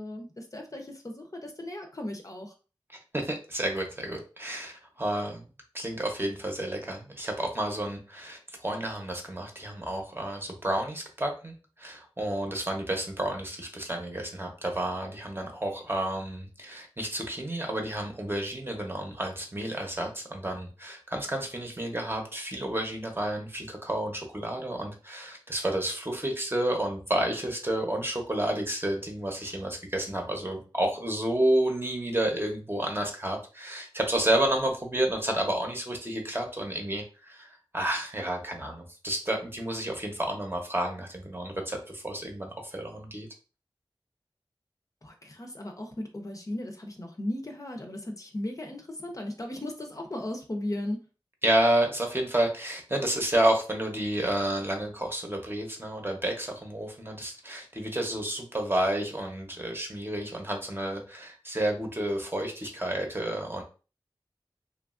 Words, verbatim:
Desto öfter ich es versuche, desto näher komme ich auch. Sehr gut, sehr gut. Ähm, klingt auf jeden Fall sehr lecker. Ich habe auch mal so 'n Freunde haben das gemacht, die haben auch, äh, so Brownies gebacken und das waren die besten Brownies, die ich bislang gegessen habe. Da war die haben dann auch, ähm, nicht Zucchini, aber die haben Aubergine genommen als Mehlersatz und dann ganz, ganz wenig Mehl gehabt, viel Aubergine rein, viel Kakao und Schokolade und das war das fluffigste und weicheste und schokoladigste Ding, was ich jemals gegessen habe. Also, auch so nie wieder irgendwo anders gehabt. Ich habe es auch selber noch mal probiert und es hat aber auch nicht so richtig geklappt und irgendwie ach, ja, keine Ahnung. Das da die muss ich auf jeden Fall auch noch mal fragen nach dem genauen Rezept, bevor es irgendwann auf Verloren geht. Boah, krass, aber auch mit Aubergine, das habe ich noch nie gehört, aber das hört sich mega interessant an. Ich glaube, ich muss das auch mal ausprobieren. Ja, ist auf jeden Fall ne, das ist ja auch, wenn du die, äh, lange kochst oder brätst, ne, oder backst auch im Ofen, ne, das die wird ja so super weich und, äh, schmierig und hat so 'ne sehr gute Feuchtigkeit, äh, und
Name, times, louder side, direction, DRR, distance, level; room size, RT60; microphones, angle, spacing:
voice 1, 0.0-2.5 45.0-51.0, left 1 dB, 40° left, 3 dB, 0.6 m, -36 dB
voice 2, 3.1-5.5 5.7-43.3 51.4-63.6, right 1 dB, 25° right, 2 dB, 0.8 m, -30 dB
3.1 x 2.3 x 2.4 m, 0.35 s
wide cardioid pair, 45°, 9 cm